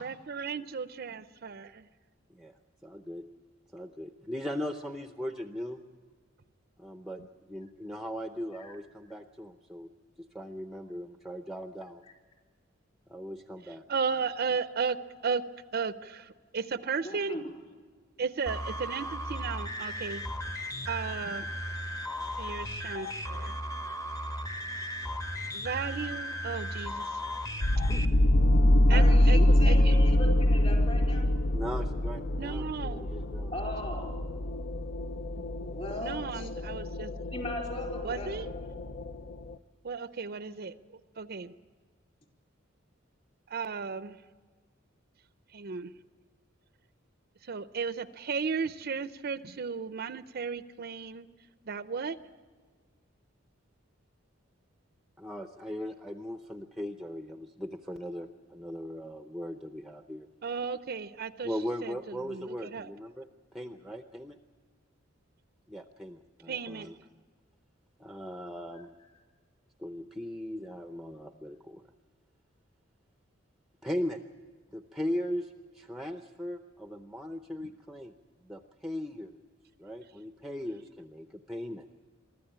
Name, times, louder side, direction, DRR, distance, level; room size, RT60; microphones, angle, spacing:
voice 1, 0.0-1.9 13.9-15.0 15.2-15.4 15.7-17.4 18.2-20.2 20.9-21.5 22.4-23.5 25.5-27.1 28.9-29.4 29.7-30.0 32.4-33.1 35.4-35.5 36.0-37.1 38.0-38.5 39.8-40.7 41.2-41.5 43.5-44.2 45.5-45.9 47.5-51.3 51.7-52.2 60.4-61.5 61.8-62.9 66.5-66.9, right 5 dB, 50° right, 13 dB, 0.6 m, -34 dB
voice 2, 2.8-3.2 3.7-5.8 6.8-7.2 7.5-9.9 10.2-12.0 13.1-13.8 27.8-28.2 31.5-33.5 55.2-60.3 61.4-63.3 63.5-64.4 65.7-67.0 68.0-68.9 69.8-71.8 73.8-74.2 74.7-78.1 78.4-79.4 79.8-81.8, equal, ahead, 6 dB, 0.7 m, -38 dB
voice 3, 17.0-17.5 28.9-31.3 33.5-34.2 35.6-36.5 37.3-38.3, left 1 dB, 35° left, 1 dB, 4.3 m, -38 dB
sound 1, 18.5-28.1, equal, 20° left, 1.0 m, -36 dB
sound 2, 27.6-39.6, left 1 dB, 55° left, 0.7 m, -25 dB
24.0 x 13.5 x 8.6 m, 1.5 s
head